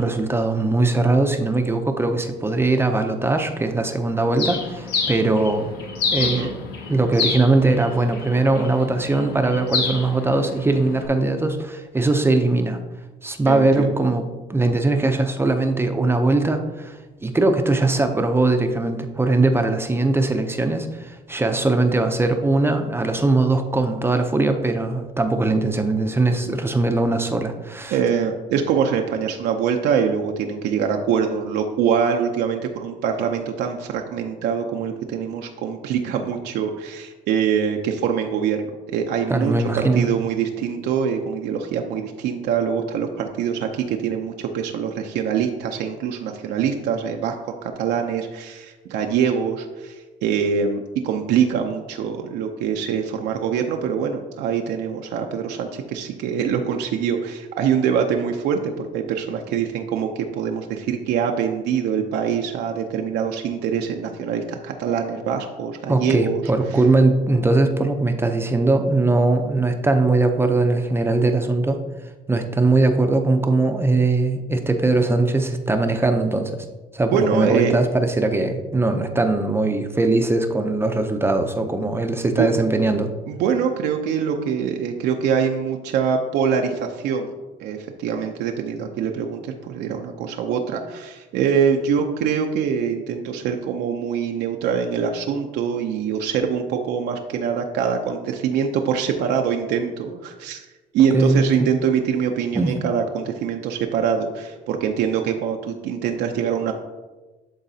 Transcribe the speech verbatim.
Resultados muy cerrados, si no me equivoco, creo que se podría ir a balotage, que es la segunda vuelta, pero eh, lo que originalmente era, bueno, primero una votación para ver cuáles son los más votados y eliminar candidatos, eso se elimina. Va a haber como, la intención es que haya solamente una vuelta, y creo que esto ya se aprobó directamente, por ende para las siguientes elecciones ya solamente va a ser una, a lo sumo dos con toda la furia, pero tampoco es la intención, la intención es resumirla a una sola. Eh, es como en España, es una vuelta y luego tienen que llegar a acuerdos, lo cual últimamente con un parlamento tan fragmentado como el que tenemos complica mucho eh, que formen gobierno. Eh, hay claro, muchos partidos muy distintos, eh, con ideologías muy distintas, luego están los partidos aquí que tienen mucho peso, los regionalistas e incluso nacionalistas, eh, vascos, catalanes, gallegos. Eh, y complica mucho lo que es eh, formar gobierno, pero bueno, ahí tenemos a Pedro Sánchez que sí que lo consiguió. Hay un debate muy fuerte porque hay personas que dicen como que podemos decir que ha vendido el país a determinados intereses nacionalistas catalanes, vascos, gallegos. Ok, por culpa, entonces por lo que me estás diciendo, no, no están muy de acuerdo en el general del asunto, no están muy de acuerdo con cómo eh, este Pedro Sánchez se está manejando entonces. O sea, por bueno, eh, pareciera que no, no están muy felices con los resultados o cómo él se está desempeñando. Bueno, creo que lo que creo que hay mucha polarización, efectivamente, dependiendo a quién le preguntes, pues dirá una cosa u otra. Eh, yo creo que intento ser como muy neutral en el asunto y observo un poco más que nada cada acontecimiento por separado, intento. Y entonces intento emitir mi opinión en cada acontecimiento separado, porque entiendo que cuando tú intentas llegar a una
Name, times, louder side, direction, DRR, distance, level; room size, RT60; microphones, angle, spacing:
voice 1, 0.0-5.7 6.1-6.5 6.9-12.8 13.2-14.2 14.5-28.0 39.3-40.0 65.9-71.8 72.3-76.6 76.9-83.1 101.1-101.7 102.5-102.7, right 2 dB, 15° right, 6 dB, 0.5 m, -20 dB
Bird, 4.4-11.1, left 4 dB, 85° left, 1.1 m, -28 dB
voice 2, 6.2-6.5 13.5-14.0 26.4-26.5 27.9-38.6 38.9-50.8 51.0-66.4 66.7-66.8 77.1-77.8 82.2-82.5 83.3-87.3 87.6-100.7 100.9-106.7, right 7 dB, 80° right, 3 dB, 0.6 m, -24 dB
11.0 x 4.0 x 2.7 m, 1.2 s
cardioid pair, 110°, 17 cm